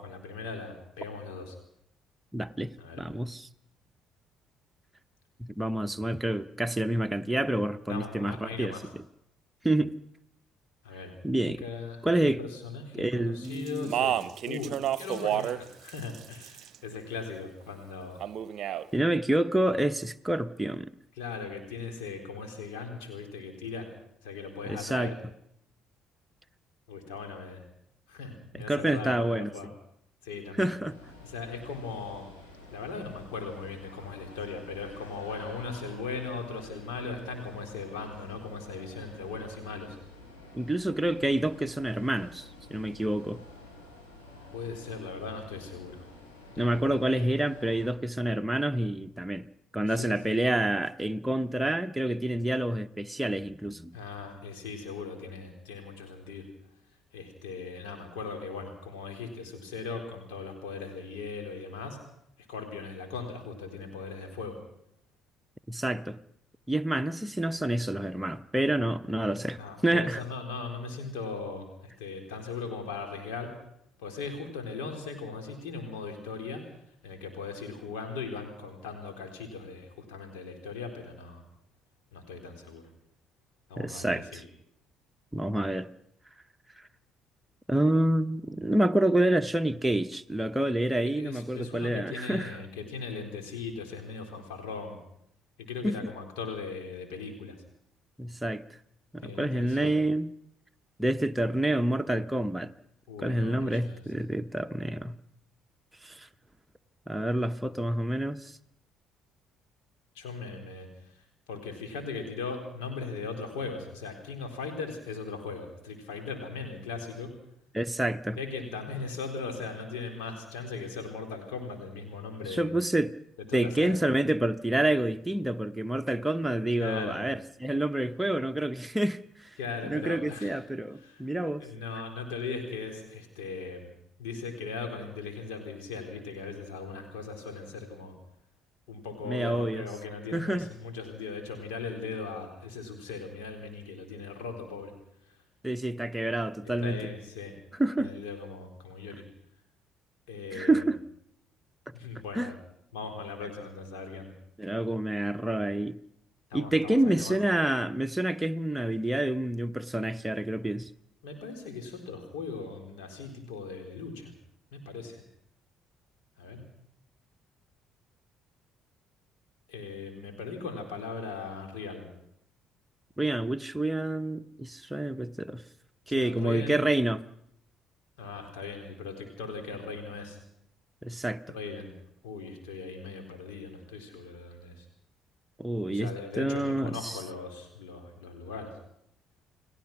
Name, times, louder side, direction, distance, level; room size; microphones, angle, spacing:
voice 1, 0.0-1.6 2.8-3.0 7.9-8.9 10.8-11.2 11.6-14.2 14.5-18.2 21.2-23.9 24.2-25.1 26.9-27.6 28.1-29.7 30.2-30.7 31.2-32.3 32.7-40.0 44.5-46.0 46.5-46.8 47.1-47.3 49.9-50.4 53.9-56.5 57.1-62.0 62.5-64.6 69.6-73.5 74.0-76.6 77.0-81.4 82.1-82.9 83.7-84.5 91.0-95.0 95.6-97.6 99.2-99.9 103.1-104.0 110.1-117.3 118.4-122.7 123.5-124.0 126.7-127.2 129.6-130.6 131.0-133.9 134.2-138.1 138.9-144.9 145.3-145.4 146.6-147.5 148.0-149.3 150.3-150.8 151.9-152.6 152.9-154.3 156.5-157.4 161.2-164.3 164.7-165.2 166.4-166.6 169.7-172.1 176.1-176.8 178.2-180.4 181.5-181.9 182.2-184.8 185.9-188.7, left 4 dB, 70° left, 4.2 m, -39 dB
voice 2, 2.3-3.5 5.4-8.8 9.6-9.9 11.2-11.6 12.0-12.4 12.9-13.9 18.9-20.9 24.7-25.1 28.5-29.7 30.6-31.0 40.5-43.4 46.6-49.5 49.7-54.0 65.7-66.2 66.7-70.2 83.8-84.4 85.3-85.9 86.8-86.9 87.7-92.6 95.8-96.1 98.2-98.6 99.1-100.3 101.0-102.7 103.2-105.2 106.0-106.3 107.1-108.6 117.7-118.4 122.4-123.1 123.5-129.5 129.8-131.7 139.2-139.8 140.3-140.7 145.6-147.0 147.7-148.1 150.5-151.0 151.9-152.0 152.3-152.5 154.6-156.0 156.5-160.9 173.2-175.6 176.1-177.2 181.0-181.5 185.6-187.2, right 1 dB, 10° right, 1.0 m, -28 dB
Speech, 13.7-15.6 15.9-16.8 18.2-18.9, right 11 dB, 55° right, 0.8 m, -30 dB
sound 1, 30.8-47.9, left 2 dB, 85° left, 6.4 m, -50 dB
29.5 x 18.5 x 6.1 m
figure-of-eight pair, 50°, 0 cm